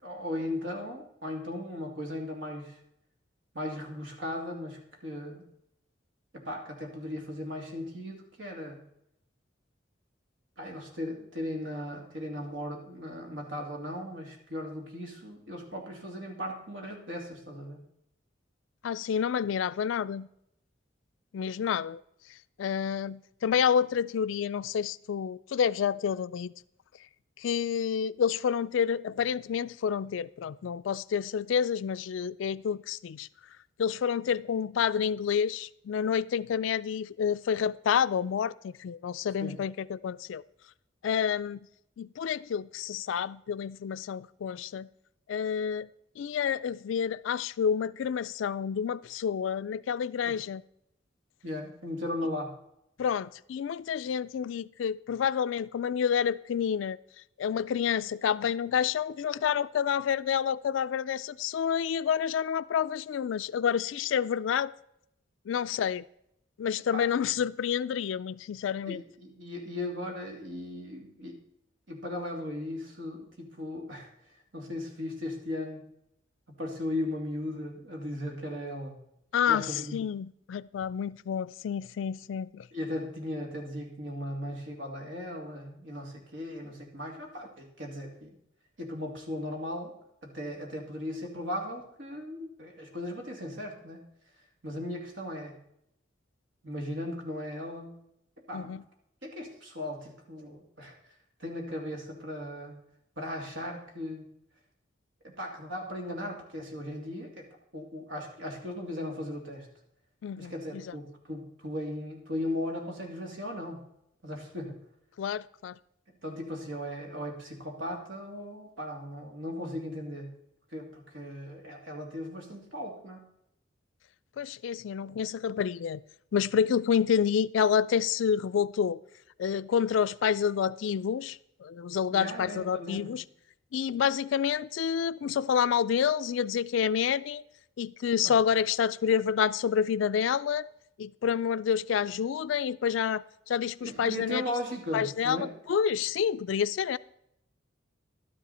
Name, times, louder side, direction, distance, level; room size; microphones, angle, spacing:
voice 1, 0.0-2.8 3.5-5.4 6.3-8.9 10.6-17.8 39.4-39.6 50.2-50.3 51.4-52.5 66.9-67.1 68.8-71.4 71.9-74.1 74.5-75.9 76.5-79.0 79.5-80.0 82.7-88.4 88.8-89.9 90.2-94.0 94.6-95.6 96.6-97.9 98.5-98.7 99.2-101.0 101.4-102.8 103.2-104.2 105.2-109.7 110.4-113.8 114.2-114.8 116.2-120.4 120.7-123.3 132.1-133.1 138.2-138.3 143.8-145.5, left 1 dB, 85° right, 2.7 m, -37 dB
voice 2, 18.8-20.3 21.3-22.0 22.6-26.5 27.4-33.3 33.8-40.4 41.0-41.6 42.0-44.9 45.3-45.9 46.2-50.6 53.0-57.0 57.4-64.7 65.5-66.0 66.6-69.0 79.3-82.7 98.5-98.8 110.2-110.8 115.2-115.8 124.4-126.0 126.3-129.0 129.4-133.2 133.7-137.4 137.8-140.7 141.0-144.4 144.9-147.0, left 7 dB, 85° left, 0.3 m, -28 dB
12.0 x 10.0 x 4.2 m
head